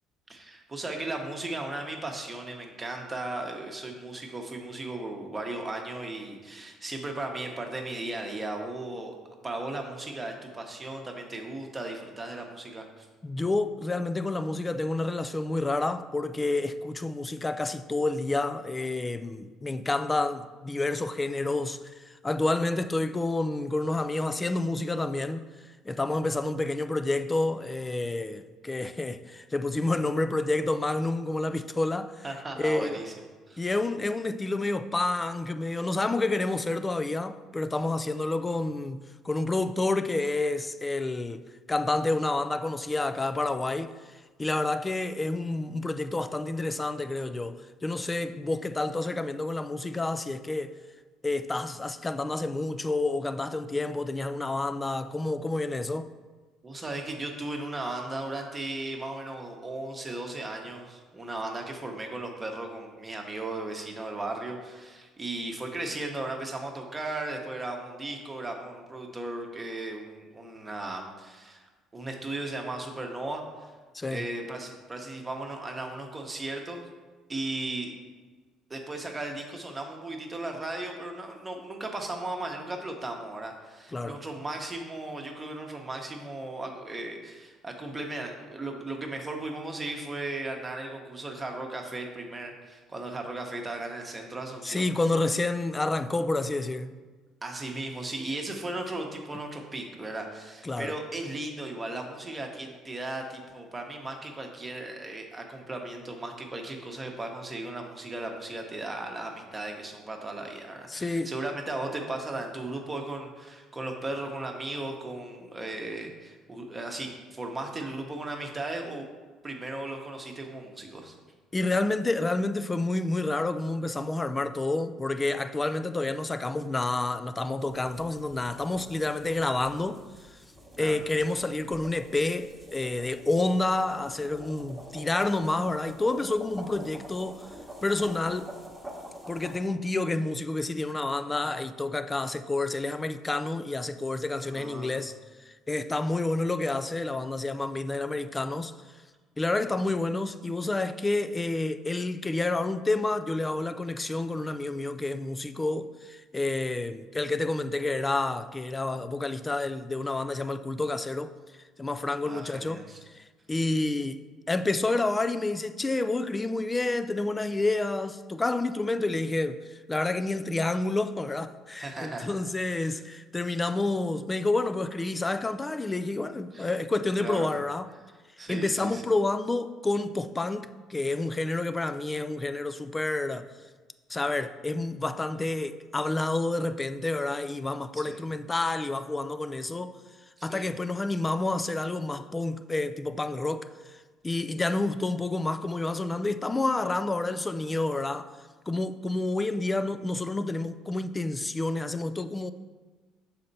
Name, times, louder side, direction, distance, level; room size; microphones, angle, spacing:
voice 1, 0.3-9.1 9.4-13.1 32.2-33.1 33.5-33.7 56.6-71.6 71.9-73.7 74.1-76.8 77.3-77.9 78.7-94.8 97.4-119.1 119.4-121.1 130.8-131.0 141.4-141.6 144.4-144.9 149.7-149.8 162.2-163.0 171.8-173.0 176.5-176.7 177.2-177.5 178.4-179.0 187.9-188.2 190.4-190.7, right 2 dB, 20° right, 1.0 m, -36 dB
voice 2, 13.2-25.5 25.8-32.3 32.6-33.0 33.6-50.8 51.2-56.1 73.9-74.3 83.9-84.2 94.6-97.0 100.6-100.9 110.9-111.3 121.5-130.0 130.3-130.4 130.8-137.5 137.8-138.5 139.3-145.1 145.5-148.7 149.4-161.3 161.8-162.8 163.1-177.9 178.5-183.5 184.1-190.0 190.4-193.7 194.2-198.3 198.7-202.5, left 2 dB, 20° left, 0.3 m, -29 dB
sound 1, 127.6-139.6, equal, ahead, 1.2 m, -46 dB
6.5 x 4.3 x 4.1 m
cardioid pair, 100°, 0 cm